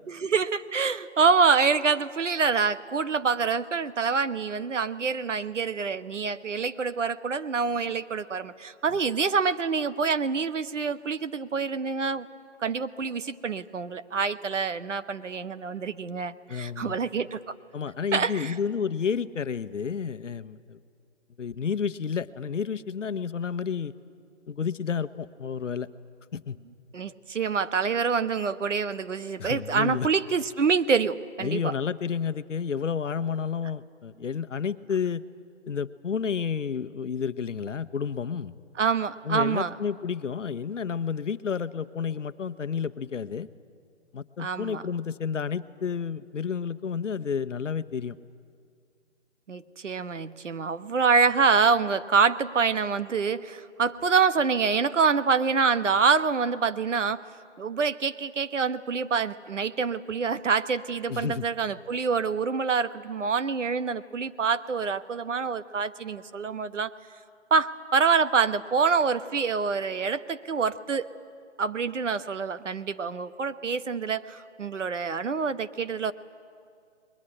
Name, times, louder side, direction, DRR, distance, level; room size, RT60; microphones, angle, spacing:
voice 1, 0.1-12.3 12.6-17.5 18.1-18.5 26.9-31.7 38.8-39.8 44.4-44.8 49.5-57.2 57.6-66.9 67.5-71.1 71.6-76.1, right 5 dB, 75° right, 12 dB, 1.1 m, -26 dB
voice 2, 16.5-17.0 17.7-20.8 21.4-23.9 24.5-25.9 26.3-26.6 29.4-30.1 31.4-35.2 35.7-38.5 39.2-43.5 44.1-48.2 61.1-61.5, left 6 dB, 75° left, 13 dB, 1.0 m, -30 dB
21.0 x 21.0 x 9.9 m, 2.2 s
hypercardioid pair, 180°, 37 cm